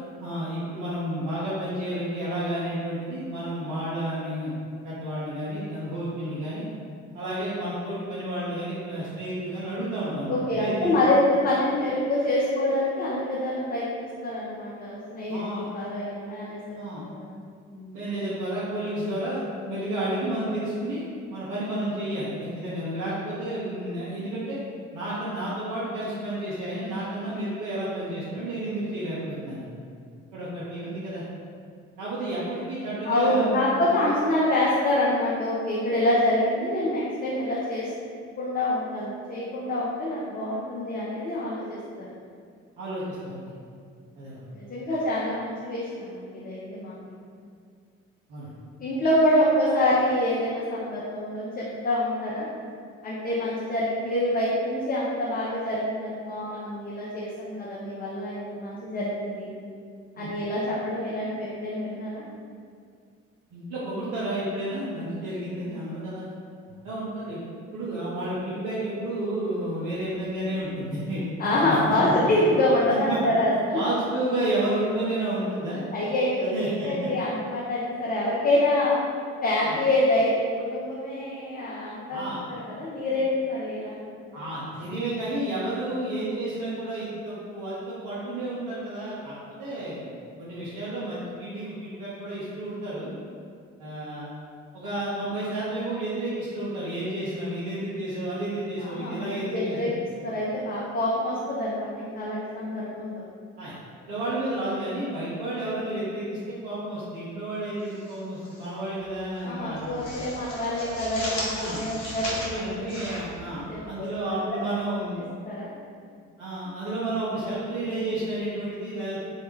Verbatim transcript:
ఆ! ఇప్పుడు మనం బాగా పనిచేయాలంటే ఎలాగా అనేటువంటిది మనం వాళ్ళని పెద్దవాళ్ళని గాని, అనుభవజ్ఞుల్ని గాని, అలాగే మన తోటి పని వాళ్ళని గాని, ఆహ్, స్నేహితులు గాని అడుగుతా ఉండాలి. ఓకే. అంటే అడిగితే మరింత పనిని మెరుగ్గా చేసుకోవడానికి అన్ని విధాలా ప్రయత్నిస్తారనమాట. ఆ! స్నేహితుల ద్వారా అయినా, మేనేజర్ ఆ! ద్వారా. హ్మ్. మేనేజర్ ద్వారా, కొలీగ్స్ ద్వారా మెల్లిగా అడిగి మనం తెలుసుకొని, మన పని మనం చెయ్యాలి ఖచ్చితంగాను. లేకపోతే హ్మ్, ఎందుకంటే నాక నాతో పాటు కలిసి పనిచేసే ఆయన నాకన్నా మెరుగ్గా ఎలా పనిచేస్తున్నాడో నేనెందుకు చేయలేకపోతున్నాను? ఇక్కడొకటి ఉంది కదా! కాపోతే ఎప్పటికీ చెడ్డగా అవును. కాకపోతే అంచనాలు వేస్తారనమాట. ఓకే. ఇక్కడ ఇలా జరిగింది. నేను నెక్స్ట్ టైమ్ ఇలా చేసుకుండా ఉంటాను. చేయకుండా ఉంటే నాకు బావుంటుంది అనేది ఆలోచిస్తారు. ఆలోచిస్తానండి. అదనమాట. నిజంగా చాలా మంచి విషయం అండి ఇదైతే మాత్రం. అవునండి. ఇంట్లో కూడా ఒక్కోసారి ఏదైనా సందర్భంలో చెప్తా ఉంటారా? అంటే మంచి జరిగి మీ వైపు నుంచి అంతా బాగా జరిగిందనుకో, "ఆ! మనం ఇలా చేసాం కదా! మీ వల్ల ఇంత మంచి జరిగింది" హ్మ్. అని ఇలా చెప్పడం ఇలాంటివి ఎప్పుడైనా విన్నారా? ఇంట్లో పొగుడుతారా ఎప్పుడైనా? మంచి జరిగిందని అనరు కదా! అంటా ఉంటారు. ఎప్పుడు ఆహ్, వాళ్ళ ఫీడ్‌బ్యాక్ ఎప్పుడూ వేరే విధంగానే ఉంటుంది. ఆహా! పాజిటివ్‌గా ఉండదంటారా అసలు? పాజిటివ్‌గా ఎవరి ఇంట్లోనైనా ఉంటుందా? అయ్యయ్యో! అంటే ఏంటండి అంత మాట అనేసారు. ఎవరికైనా ఆ! ఫ్యామిలీయే ధైర్యం, కుటుంబమే అంతా ఆ! ఉంటారు కదా! మీరేంటి మరి ఇలా ఆ! అంటున్నారు? ధైర్యమే కానీ ఎవరు ఏం చేసినా కూడా ఇది తప్పు, అది తప్పు అంటూనే ఉంటారు కదా! కాకపోతే కొన్ని విషయాల్లో మంచి ఫీడి ఫీడ్‌బ్యాక్ కూడా ఇస్తూ ఉంటారు. ఆహ్, ఒక తొంభై శాతం ఏమో వ్యతిరేకిస్తూ ఉంటారు. ఏం చేసినావు? ఇదెందుకు చేసావు? అదెందుకు చేసావు? ఆహా! ఇది ఇలాగ ఎందుకు చేసావు? వ్యతిరేకిస్తారు. అయితే బాగా కోపమొస్తదనమాట ఇంకా అలాంటి సందర్భంలో. ఆ! ఇంట్లో వాళ్ళ మీద రాదు గానీ, బయట వాళ్ళు ఎవరైనా వ్యతిరేకిస్తే కోపం వస్తుంది. ఇంట్లో వాళ్ళైతే ఎందుకు కోపం వస్తుంది? మనవాళ్ళు కదా! అని ఆహా! ఆహ్, పోనీలే మన వాళ్ళే కదా! ఆ! ఏమంటూనే ఉంటారు అనుకుని అనుకుని ఆ! అందులో వెళ్ళిపోతూ అప్పుడు ఉంటారా? మనం కోపం తెస్తారా? ఆ! అందులో మనం అప్పుడు సెల్ఫ్ రియలైజేషన్ అనేటువంటిది లేకపోతే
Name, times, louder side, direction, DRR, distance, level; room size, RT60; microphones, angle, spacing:
voice 1, 0.0-4.5 4.8-6.6 7.1-11.0 15.3-15.7 16.7-17.0 17.9-19.4 19.7-21.0 21.3-24.6 24.9-29.7 30.3-31.2 32.0-33.7 42.8-43.5 44.2-44.4 48.3-48.5 60.2-60.3 63.5-66.3 66.8-67.4 67.7-71.2 71.6-71.8 73.1-73.2 73.7-75.8 76.5-77.1 79.6-79.8 82.1-82.4 84.3-89.3 89.6-93.1 93.8-94.3 94.7-99.9 103.6-103.7 104.1-110.0 111.5-111.9 112.5-115.3 116.4-119.2, right 1 dB, 60° right, -9 dB, 0.6 m, -31 dB
voice 2, 10.3-16.9 17.1-17.3 17.7-18.0 33.0-37.9 38.4-42.1 44.5-47.0 48.8-52.5 53.0-59.5 60.2-62.2 71.4-73.8 75.9-78.9 79.4-82.3 82.7-84.4 98.8-99.9 100.2-103.2 109.4-112.9 113.7-114.1 115.5-115.8, left 1 dB, 25° left, -7 dB, 0.4 m, -26 dB
sound 1, 107.8-108.7 109.0-109.2 109.6-114.1, left 1 dB, 70° left, 0.7 m, -36 dB
2.2 x 2.0 x 3.0 m, 2.2 s
figure-of-eight pair, 45°, 37 cm